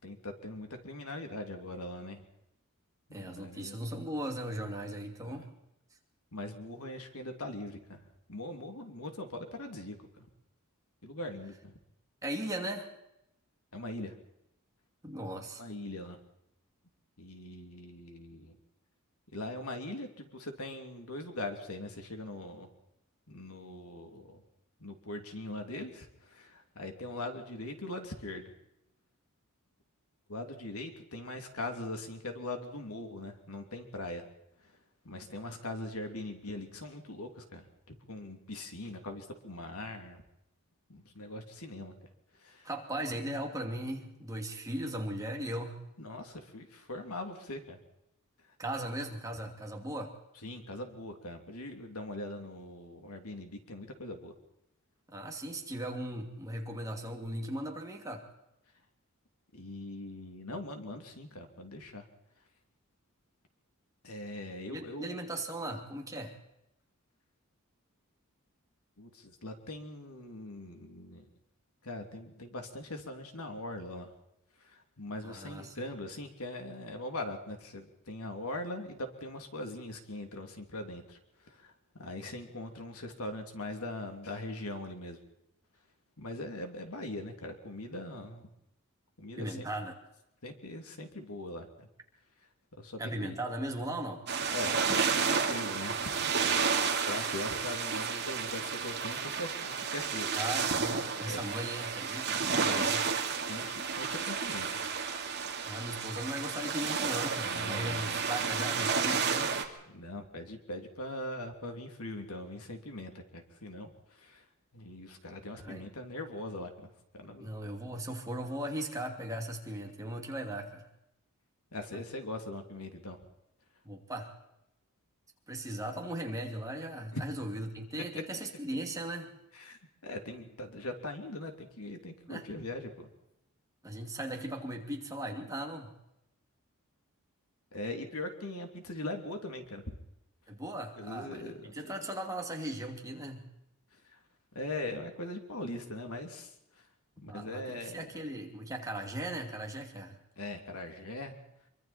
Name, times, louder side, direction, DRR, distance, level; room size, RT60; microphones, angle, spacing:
voice 1, 0.0-2.2 3.1-3.8 5.2-5.5 6.3-10.3 11.0-11.7 13.7-14.2 15.6-16.2 17.2-18.6 19.3-22.7 23.3-24.4 24.8-28.5 30.3-34.3 34.6-34.8 35.0-40.2 40.9-41.9 42.3-42.7 46.0-47.8 50.4-54.3 59.5-62.1 64.0-65.2 69.0-71.3 71.8-74.1 74.6-85.2 86.2-88.5 89.2-89.7 90.4-91.9 92.4-92.5 92.8-93.4 94.5-100.3 101.2-101.4 102.6-102.9 103.5-104.8 107.4-108.2 109.9-114.5 114.7-116.9 117.1-117.5 121.7-123.2 127.1-127.2 129.5-133.1 137.7-139.9 141.0-141.6 143.9-144.2 144.5-146.9 147.2-148.3 150.4-151.4, left 1 dB, 80° left, 4 dB, 3.0 m, -41 dB
voice 2, 3.1-5.5 12.2-12.9 15.0-15.6 42.6-45.8 48.6-50.1 55.1-58.2 64.7-66.3 75.2-75.7 89.4-89.9 93.0-94.2 100.3-103.1 105.6-109.5 115.5-115.8 117.4-120.8 123.8-124.3 125.5-129.3 132.3-132.5 133.8-135.9 140.5-143.4 147.3-150.2, right 1 dB, 15° right, 2 dB, 2.7 m, -38 dB
sound 1, 94.3-109.7, right 5 dB, 50° right, 2.4 m, -31 dB
25.5 x 24.0 x 4.4 m, 0.84 s
head